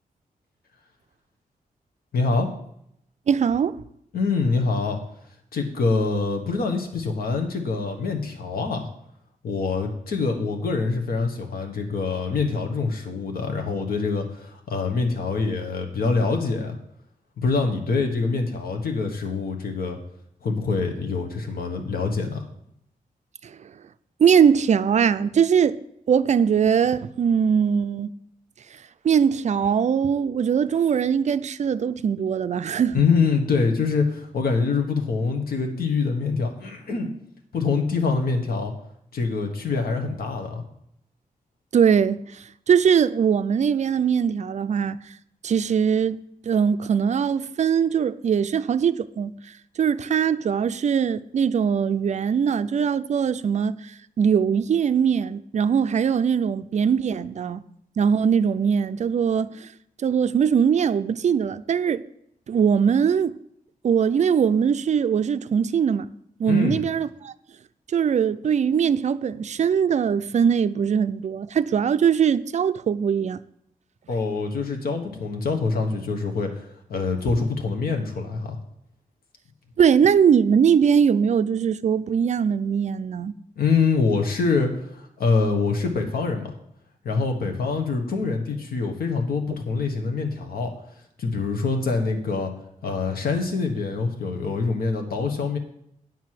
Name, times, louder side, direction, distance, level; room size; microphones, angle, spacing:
voice 1, 2.1-2.5 4.1-5.0 5.5-8.9 9.4-16.8 17.4-20.0 20.4-22.5 32.9-37.1 37.5-38.7 39.1-40.6 66.5-66.8 74.1-78.6 83.6-86.5 87.0-90.7 91.2-92.5 92.8-95.6, left 4 dB, 85° left, 1.3 m, -25 dB
voice 2, 3.3-3.8 23.4-23.7 24.2-25.8 26.1-28.1 29.0-33.0 41.7-45.0 45.4-49.3 49.8-57.6 58.0-59.7 60.0-62.0 62.5-63.4 63.8-66.1 66.4-67.3 67.9-73.4 79.8-83.3, right 7 dB, 50° right, 0.4 m, -21 dB
9.2 x 4.8 x 7.5 m
wide cardioid pair, 145°, 15 cm